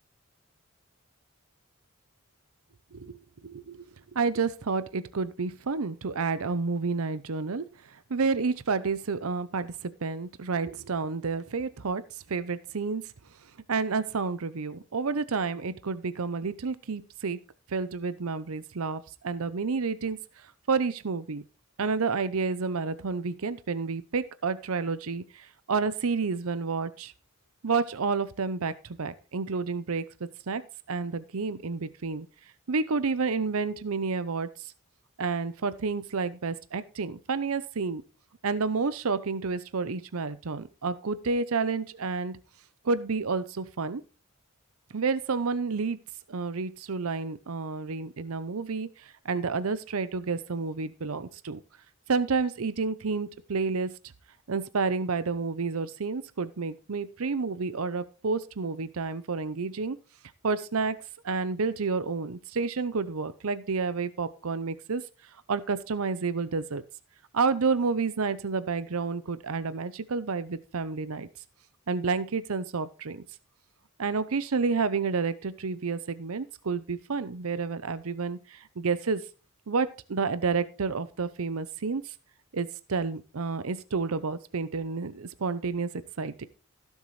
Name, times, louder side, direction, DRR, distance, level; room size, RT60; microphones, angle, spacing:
voice 1, 2.9-3.8 4.1-7.6 8.1-12.0 12.3-13.0 13.7-17.4 17.7-20.2 20.7-21.4 21.8-27.1 27.6-30.6 30.9-32.3 32.7-34.7 35.2-38.0 38.4-42.4 42.8-44.0 44.9-46.0 46.3-51.6 52.1-53.9 54.5-60.0 60.4-61.0 61.2-65.0 65.5-66.8 67.3-71.3 71.9-73.2 74.0-79.2 79.7-82.1 82.5-85.9 86.2-86.5, right 4 dB, 80° right, 14 dB, 0.7 m, -30 dB
16.5 x 7.3 x 3.2 m, 0.34 s
head